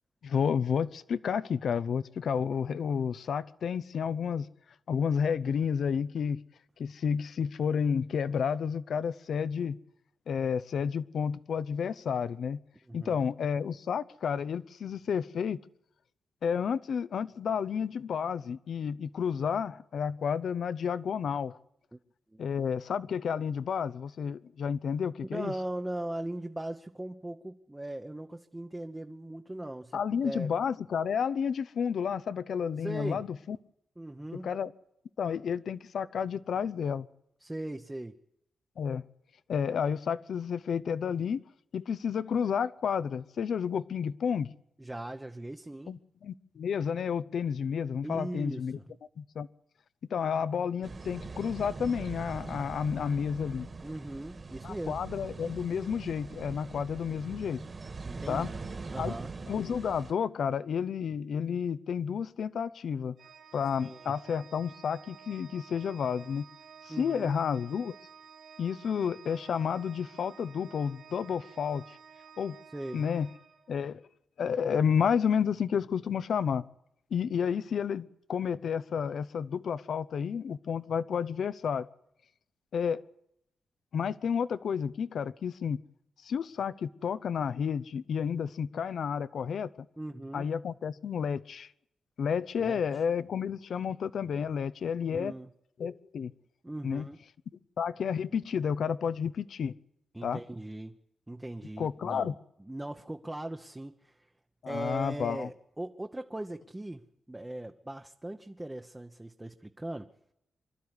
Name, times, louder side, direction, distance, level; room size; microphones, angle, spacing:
voice 1, 0.2-4.5 4.9-6.4 6.8-9.8 10.3-12.6 12.9-15.6 16.4-21.6 22.4-25.5 29.9-33.6 34.3-34.7 35.2-37.1 38.8-39.0 39.5-41.4 41.7-44.5 45.9-48.8 49.2-49.5 50.1-53.7 54.6-57.6 58.3-58.5 59.0-59.2 59.5-63.2 63.5-66.5 67.0-68.0 68.6-72.0 72.4-72.6 72.9-73.3 73.7-74.0 74.4-76.6 77.1-81.9 82.7-83.0 83.9-85.8 86.2-89.9 90.3-91.7 92.2-95.3 95.8-96.3 96.8-97.1 97.8-99.7 100.2-100.4 101.8-102.3 104.6-105.5, left 7 dB, 70° left, 0.8 m, -31 dB
voice 2, 12.9-13.3 21.9-22.0 22.3-22.4 25.2-30.5 32.8-33.3 34.0-34.5 37.4-38.2 44.8-46.0 48.0-48.8 53.8-55.0 58.0-59.3 63.8-64.2 66.9-67.4 72.7-73.1 90.0-90.5 92.6-93.0 95.1-95.5 96.6-97.2 100.1-101.0 101.3-104.3 104.7-110.1, right 1 dB, 10° right, 1.0 m, -39 dB
sound 1, 50.8-60.1, right 4 dB, 35° right, 2.0 m, -42 dB
Organ, 63.2-74.0, right 7 dB, 90° right, 3.6 m, -52 dB
25.0 x 12.5 x 9.8 m
cardioid pair, 105°, 0 cm